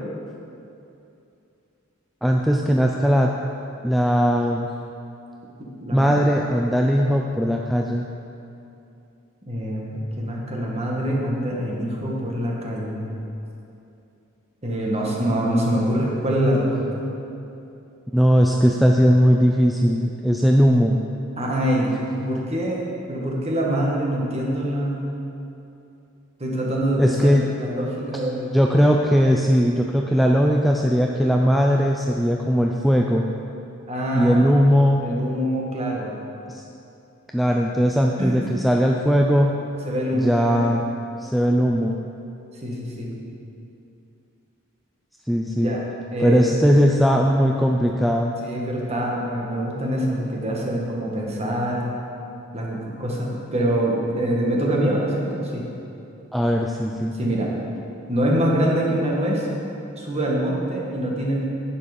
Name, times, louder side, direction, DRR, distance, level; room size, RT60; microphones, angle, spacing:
voice 1, 2.2-3.3 3.8-4.7 5.9-8.0 18.1-21.0 27.0-27.5 28.5-33.3 34.1-35.0 36.5-36.6 37.3-39.6 40.1-40.8 41.2-42.0 45.3-45.7 46.2-48.3 56.3-57.1, equal, ahead, 0 dB, 0.4 m, -19 dB
voice 2, 5.8-6.2 9.5-9.9 10.2-13.1 14.6-17.1 21.4-25.1 26.4-28.5 33.9-34.5 35.0-36.1 38.2-38.4 39.8-40.8 42.6-43.1 45.6-45.8 46.1-46.5 48.4-51.9 52.5-55.6 57.2-57.5 58.1-59.5 60.0-61.4, right 1 dB, 30° right, -3 dB, 1.6 m, -24 dB
10.0 x 7.3 x 5.1 m, 2.7 s
head